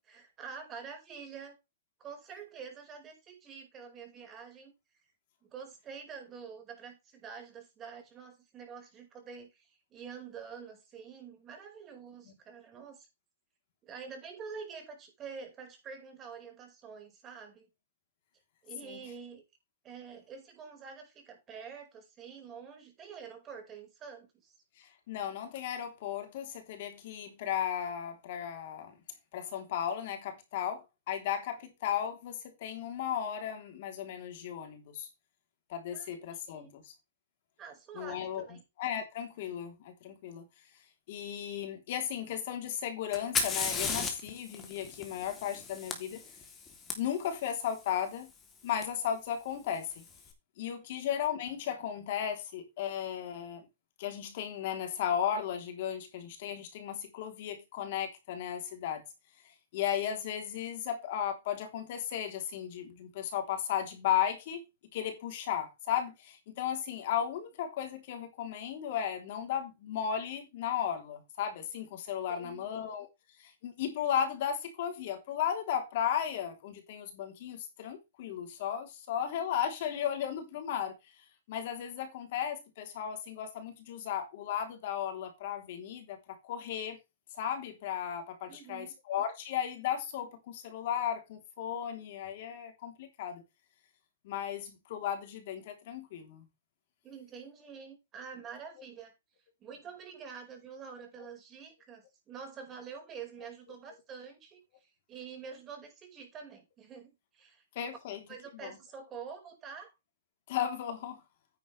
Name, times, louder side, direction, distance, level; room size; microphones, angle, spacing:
voice 1, 0.0-1.6 2.0-4.7 5.5-13.1 13.8-17.7 18.6-19.4 19.8-24.5 35.9-36.7 37.6-38.6 72.3-72.9 88.5-89.0 97.0-99.1 99.6-104.6 105.1-107.6 108.3-109.9, right 6 dB, 25° right, 5.1 m, -47 dB
voice 2, 24.8-28.9 29.3-35.1 35.7-36.9 37.9-40.4 41.1-46.2 47.0-48.3 48.6-50.0 50.6-53.7 54.0-59.0 59.4-64.6 64.9-73.1 73.4-80.9 81.5-87.0 87.3-93.4 94.2-96.5 107.7-108.2 108.6-108.7 110.5-111.2, left 9 dB, 55° left, 3.4 m, -35 dB
Fire, 43.1-46.9 48.8-48.9 49.8-50.2, left 5 dB, 20° left, 3.1 m, -35 dB
9.8 x 9.1 x 3.4 m
hypercardioid pair, 130°, 0 cm